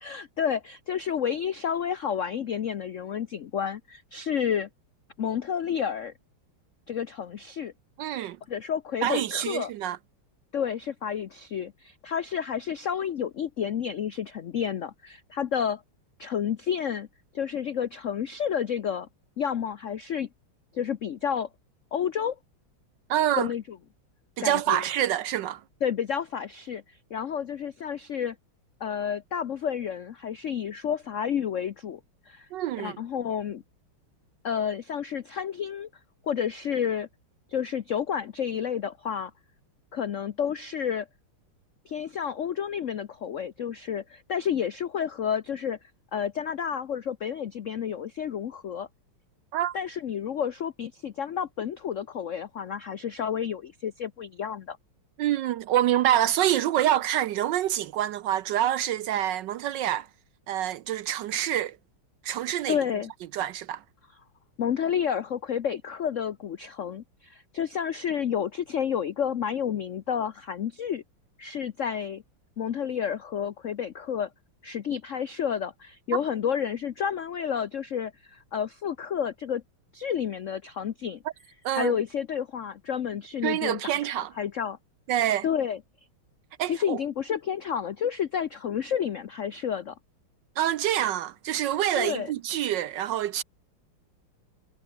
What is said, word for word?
对，就是唯一稍微好玩一点点的人文景观是蒙特利尔这个城市，嗯，或者说魁北法语区克。是吗？对，是法语区，它是还是稍微有一点点历史沉淀的，它的城建就是这个城市的这个样貌还是就是比较欧洲的嗯，那种比较感觉。法式的是吗？对，比较法式。然后就是像是，呃，大部分人还是以说法语为主，然嗯后，呃，像是餐厅或者是就是酒馆这一类的话，可能都是偏向欧洲那边的口味，就是但是也是会和就是呃加拿大或者说北美这边的有一些融合。但是你如果说比起加拿大本土的口味的话，那还是稍微有一些些不一样的。嗯，我明白了。所以如果要看人文景观的话，主要是在蒙特利尔，呃，就是城市城市那边转对，一转是吧？蒙特利尔和魁北克的古城，就像是有之前有一个蛮有名的韩剧是在蒙特利尔和魁北克实地拍摄的，有很多人是专门为了就是呃复刻这个剧里面的场景，还有嗯，一些对话，专门去那追那个边打卡片场。拍照。对，对，哎，其实已我经不是片场了，就是在城市里面拍摄的。嗯这样啊，就是为了一部对，剧，然后去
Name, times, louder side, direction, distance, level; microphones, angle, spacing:
voice 1, 0.0-4.7 5.2-6.1 6.9-7.7 8.5-9.7 10.5-15.8 16.2-17.1 17.3-19.1 19.4-20.3 20.7-21.5 21.9-22.4 23.4-23.8 24.4-24.8 25.8-28.4 28.8-32.0 32.3-32.5 32.8-33.6 34.4-35.9 36.2-37.1 37.5-39.3 39.9-41.1 41.9-45.8 46.1-48.9 49.7-54.8 62.7-63.1 64.6-71.0 71.4-72.2 72.6-74.3 74.6-79.6 79.9-81.2 81.7-84.8 85.4-85.8 86.7-90.0 92.0-92.3, left 8 dB, 90° left, 0.6 m, -30 dB
voice 2, 8.0-8.4 9.0-10.0 23.1-23.5 24.4-25.6 32.5-33.0 49.5-49.8 55.2-60.1 60.5-61.8 62.2-62.8 63.3-63.8 81.6-81.9 83.4-84.3 85.1-85.4 86.6-87.0 90.6-93.4, right 11 dB, 75° right, 1.1 m, -26 dB
omnidirectional pair, 2.4 m